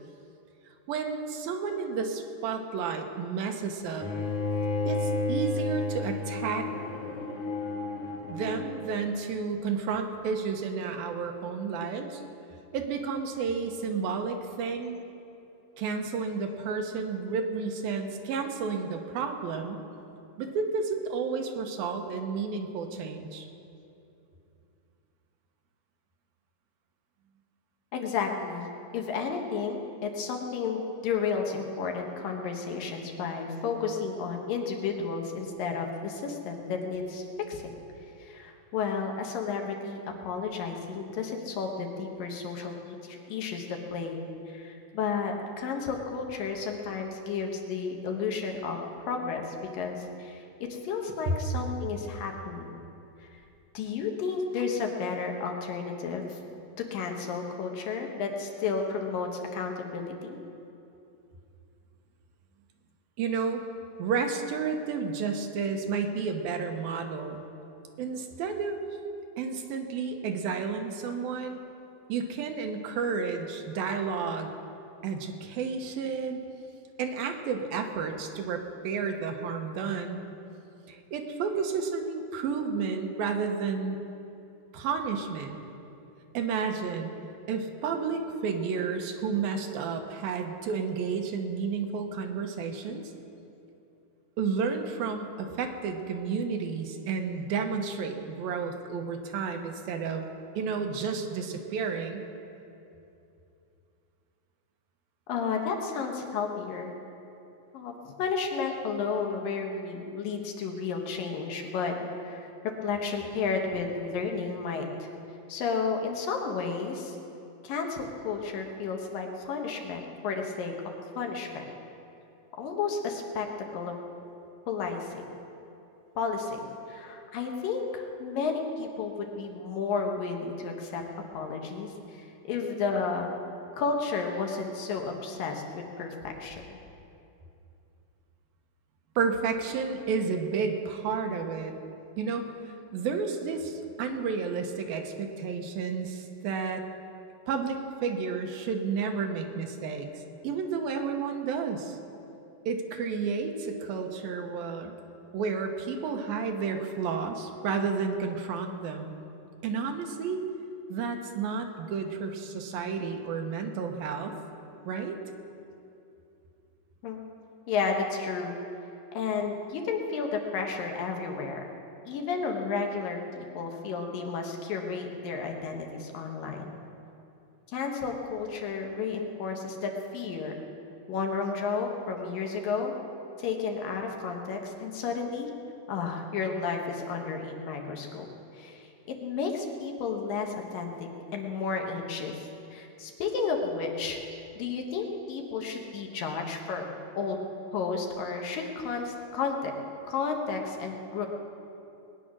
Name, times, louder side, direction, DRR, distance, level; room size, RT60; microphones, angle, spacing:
voice 1, 0.9-4.1 4.9-6.7 8.3-12.2 12.7-15.0 15.8-19.8 20.4-23.5 51.3-51.4 63.2-63.6 64.0-67.4 68.0-68.8 69.4-71.6 72.1-74.5 75.0-76.4 77.0-80.2 80.9-84.0 84.7-85.6 86.3-87.1 87.5-93.0 94.4-100.3 100.6-102.3 108.7-108.8 139.2-141.8 142.2-142.5 142.9-146.8 147.5-152.0 152.7-155.0 155.3-159.1 159.6-160.4 160.9-164.4 164.9-165.2 194.3-194.4, right 5 dB, 80° right, 4 dB, 2.8 m, -31 dB
Bowed string instrument, 4.0-9.0, left 3 dB, 50° left, 2.2 m, -32 dB
voice 2, 27.9-28.7 28.9-37.6 38.2-52.8 53.2-53.4 53.7-56.4 56.8-60.4 105.3-106.9 107.7-112.0 112.2-115.1 115.5-117.2 117.6-120.7 121.2-121.6 122.6-123.9 124.7-125.2 126.2-131.0 131.3-133.3 133.8-136.8 167.0-167.2 167.7-168.6 169.1-171.6 172.1-176.7 177.7-180.6 181.1-182.9 183.4-185.5 185.9-188.3 188.5-192.3 192.7-194.2 194.6-196.9 197.2-197.4 197.7-199.7 200.0-201.3, left 5 dB, 70° left, 2 dB, 2.9 m, -32 dB
20.0 x 9.9 x 6.2 m, 2.8 s
omnidirectional pair, 4.2 m